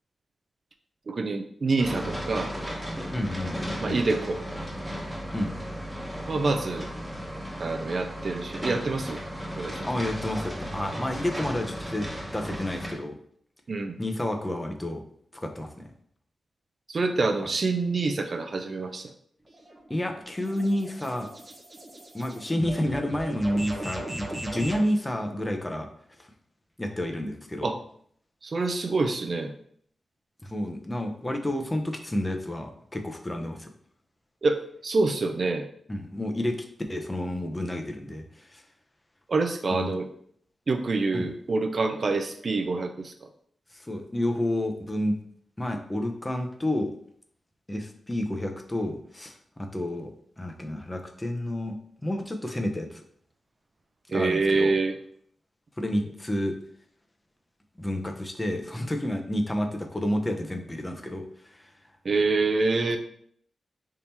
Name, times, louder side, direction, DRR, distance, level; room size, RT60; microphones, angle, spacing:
voice 1, 1.1-2.5 3.8-4.4 6.3-6.9 7.6-9.2 9.6-9.9 13.7-14.0 16.9-19.1 27.6-27.8 28.4-29.5 34.4-35.7 39.3-40.1 40.7-43.3 54.1-54.9 62.0-63.0, right 3 dB, 50° right, 6 dB, 0.4 m, -26 dB
sound 1, 1.8-12.9, equal, ahead, 1.0 m, -35 dB
voice 2, 3.1-4.0 5.3-5.6 9.8-13.1 14.0-15.0 15.3-15.9 19.9-21.3 22.1-25.9 26.2-26.3 26.8-27.7 30.4-33.7 35.9-36.5 36.9-38.6 39.7-39.9 41.1-41.3 43.7-45.1 45.6-46.9 47.7-50.1 50.4-51.7 52.0-53.0 54.1-54.7 55.8-56.5 57.8-61.8, left 1 dB, 15° left, 4 dB, 0.7 m, -30 dB
sound 2, 19.5-24.9, right 1 dB, 25° right, 0.7 m, -38 dB
3.6 x 2.8 x 4.2 m, 0.63 s
cardioid pair, 70°, 0 cm